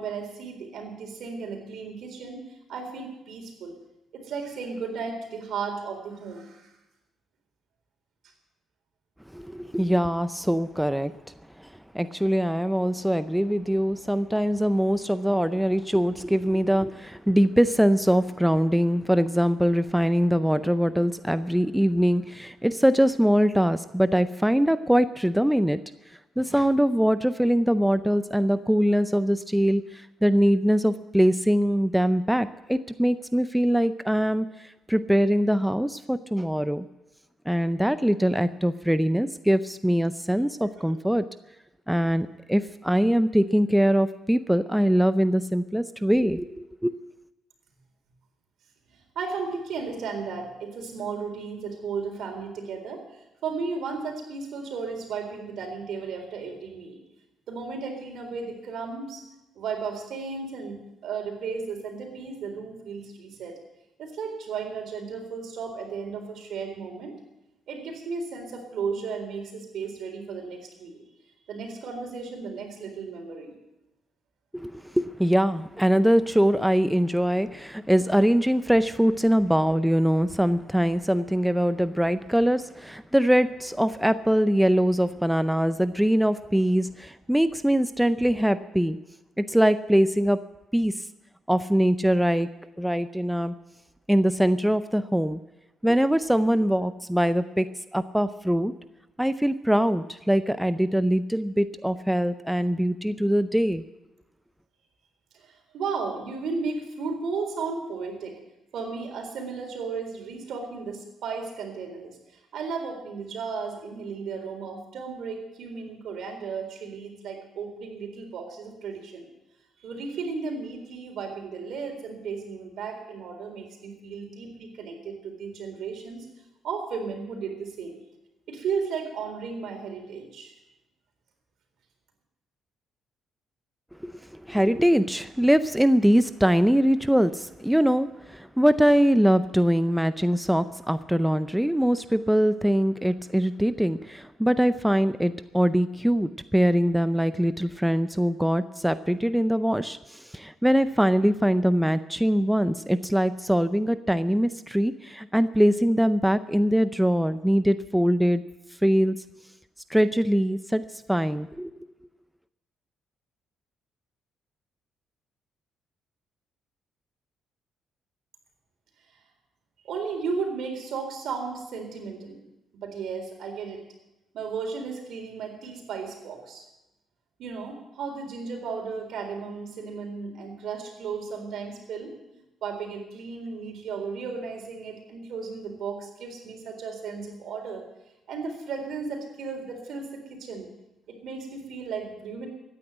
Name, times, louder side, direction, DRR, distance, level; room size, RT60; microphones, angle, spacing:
voice 1, 0.0-2.4 2.7-3.7 4.1-6.7 40.9-41.0 49.2-53.0 53.4-57.0 57.5-59.2 59.6-63.5 64.0-67.2 67.7-71.0 71.5-73.5 105.3-108.3 108.7-112.2 112.5-119.3 119.8-126.3 126.6-128.0 128.5-130.5 169.8-172.4 172.7-173.8 174.3-176.7 177.4-187.9 188.3-190.7 191.1-192.5, right 5 dB, 75° right, 4 dB, 3.9 m, -34 dB
voice 2, 9.3-11.1 11.6-11.7 11.9-25.8 26.4-36.8 37.5-41.2 41.9-46.9 74.5-89.0 89.4-90.4 90.7-90.9 91.5-92.5 92.8-93.5 94.1-95.4 95.8-97.7 97.9-98.7 99.2-103.8 134.0-134.1 134.5-158.4 158.8-159.2 159.9-160.8 161.1-161.7, equal, 5° right, 12 dB, 0.5 m, -22 dB
15.0 x 10.0 x 8.0 m, 0.95 s
cardioid pair, 90°, 0 cm